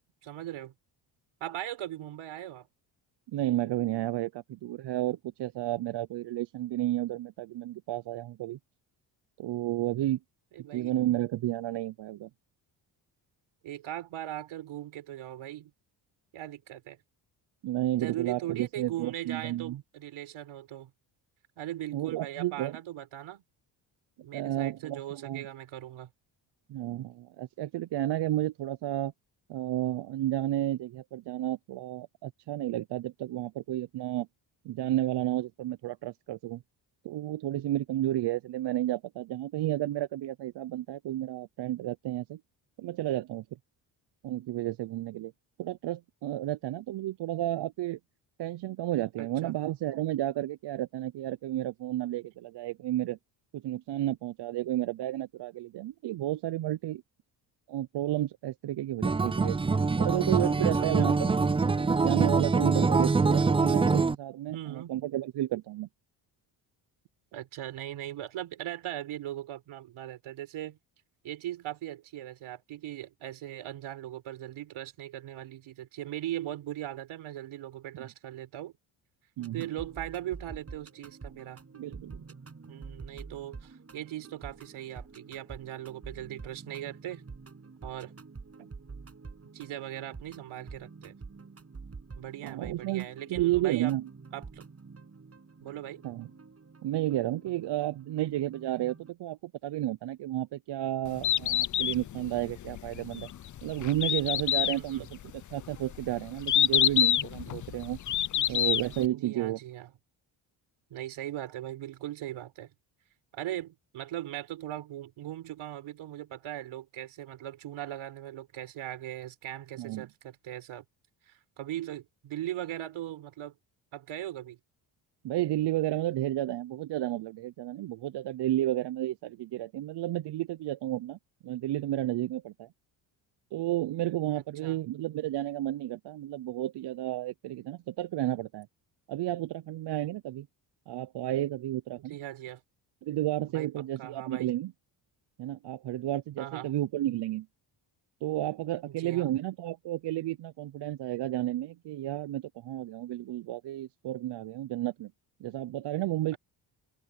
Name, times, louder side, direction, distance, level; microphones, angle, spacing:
voice 1, 0.2-0.7 1.4-2.7 10.5-10.9 13.6-15.7 16.3-17.0 18.0-20.9 21.6-23.4 24.2-26.1 49.1-49.5 60.1-61.1 64.5-64.9 67.3-70.8 71.2-78.7 79.5-81.6 82.7-87.2 87.8-88.1 89.5-91.1 92.2-93.9 94.3-94.6 95.6-96.0 104.5-105.1 107.5-107.6 108.3-108.7 109.1-109.9 110.9-112.7 113.3-120.8 121.3-123.5 123.9-124.6 134.3-134.8 142.1-142.6 143.5-143.7 144.0-144.5 146.4-146.7 148.9-149.3, right 13 dB, 80° right, 4.7 m, -39 dB
voice 2, 3.3-8.6 9.4-10.2 10.7-12.3 17.6-19.8 21.9-22.8 24.3-25.5 26.7-29.1 29.5-34.3 34.6-36.6 37.0-42.4 42.8-43.4 44.2-45.3 45.6-48.0 48.4-53.2 53.5-57.0 57.7-59.6 60.0-61.3 62.0-65.9 79.4-79.7 81.7-82.2 88.6-88.7 92.4-94.1 96.0-96.3 96.8-103.3 103.6-108.0 108.5-109.6 119.8-120.1 125.2-132.7 133.5-138.7 139.1-140.5 140.9-142.2 143.0-144.7 145.4-147.5 148.2-155.1 155.4-156.3, right 14 dB, 60° right, 0.6 m, -32 dB
Acoustic guitar, 59.0-64.2, right 4 dB, 10° right, 0.4 m, -24 dB
sound 1, 79.4-99.1, right 4 dB, 30° right, 6.6 m, -48 dB
Bird, 101.1-109.1, left 11 dB, 40° left, 0.6 m, -28 dB
cardioid pair, 90°, 48 cm